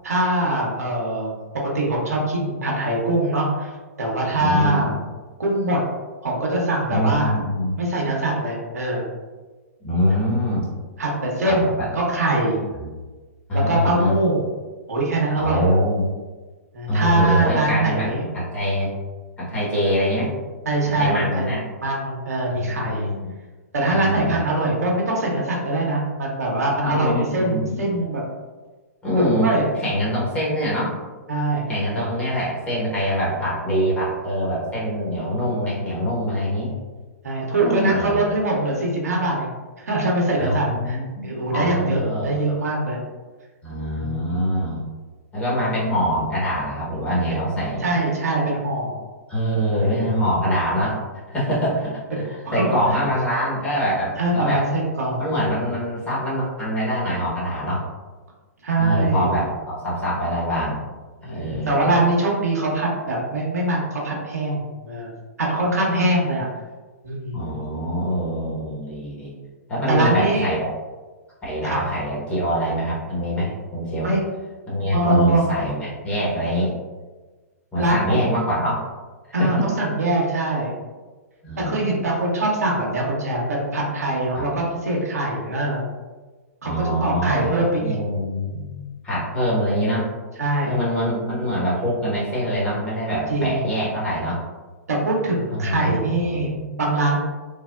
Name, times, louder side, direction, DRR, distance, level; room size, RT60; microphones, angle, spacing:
voice 1, 0.0-1.4 1.7-3.7 4.0-5.0 5.4-5.8 6.2-7.3 7.8-9.0 11.0-12.6 13.5-14.5 14.9-15.8 16.7-18.3 20.7-21.5 21.8-23.1 23.7-28.2 29.2-29.7 31.3-31.6 37.2-39.5 39.8-43.0 44.0-44.5 47.3-47.4 47.8-49.0 49.8-50.2 52.1-52.7 54.2-55.2 58.6-59.3 61.2-65.1 65.4-66.5 67.0-67.5 69.9-70.5 71.6-71.8 74.0-74.2 74.9-75.5 77.8-78.3 79.3-80.7 81.6-85.8 86.6-86.7 87.0-88.0 88.5-88.8 90.4-90.8 93.3-93.6 94.9-97.2, right 2 dB, 75° right, -3 dB, 0.7 m, -23 dB
voice 2, 4.4-4.9 6.9-7.8 9.8-10.7 11.4-11.9 12.7-12.9 13.5-14.1 15.4-16.1 16.9-18.9 19.4-20.3 20.8-21.6 22.5-23.3 23.9-24.4 26.9-27.8 29.0-29.5 29.8-30.9 31.7-36.7 37.6-38.2 40.4-42.4 43.6-44.8 45.3-47.8 49.3-51.0 51.3-54.6 55.2-57.8 58.8-60.8 61.2-61.9 67.3-69.3 69.7-70.7 71.4-74.1 74.7-76.7 77.7-78.8 79.4-79.5 81.4-81.8 84.3-84.5 86.6-88.5 89.0-90.1 90.6-94.4 95.5-96.6, equal, 15° left, -7 dB, 1.0 m, -24 dB
3.2 x 2.0 x 2.3 m, 1.3 s
figure-of-eight pair, 110°, 8 cm